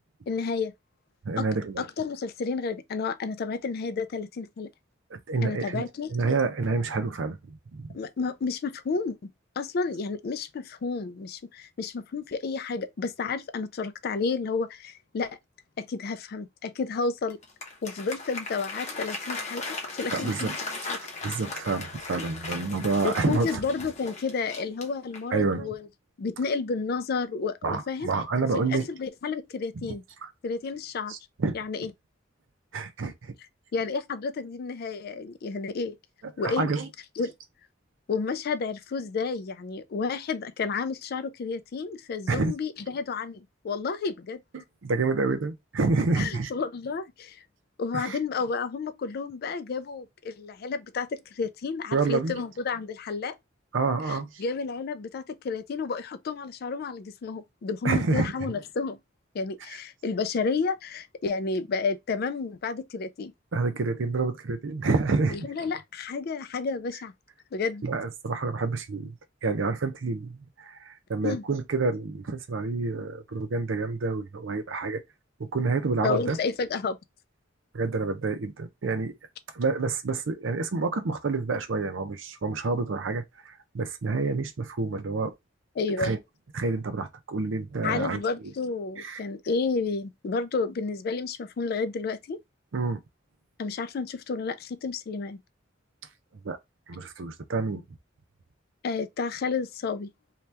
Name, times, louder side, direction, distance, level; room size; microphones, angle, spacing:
voice 1, 0.3-0.7 1.4-1.5 1.8-4.7 5.4-6.1 7.9-9.2 9.6-15.4 15.8-17.4 17.8-20.5 20.9-21.0 23.0-25.8 26.2-28.1 28.7-30.0 30.4-31.1 31.5-31.9 33.7-36.0 36.4-36.7 37.2-37.3 38.1-44.4 46.2-47.4 47.8-53.4 54.1-59.0 59.3-63.3 65.3-67.1 67.5-67.8 71.2-71.4 76.0-77.0 85.8-86.1 87.8-92.4 93.6-95.4 98.8-100.1, left 4 dB, 55° left, 0.4 m, -31 dB
voice 2, 1.2-1.9 5.1-8.0 20.1-20.6 21.2-23.6 25.3-25.8 27.6-28.9 29.8-30.0 30.2-30.3 31.1-31.6 32.7-33.3 36.2-36.9 42.3-42.5 44.5-46.5 47.9-48.2 51.9-52.4 53.7-54.4 57.8-58.3 63.5-65.5 67.8-69.2 69.4-75.0 75.4-76.4 77.7-79.1 79.5-85.3 86.0-86.2 86.5-88.5 89.0-89.2 92.7-93.0 96.4-96.6 96.9-97.8, right 3 dB, 85° right, 0.6 m, -28 dB
Applause, 17.3-25.4, left 3 dB, 35° left, 0.7 m, -37 dB
2.8 x 2.3 x 3.3 m
head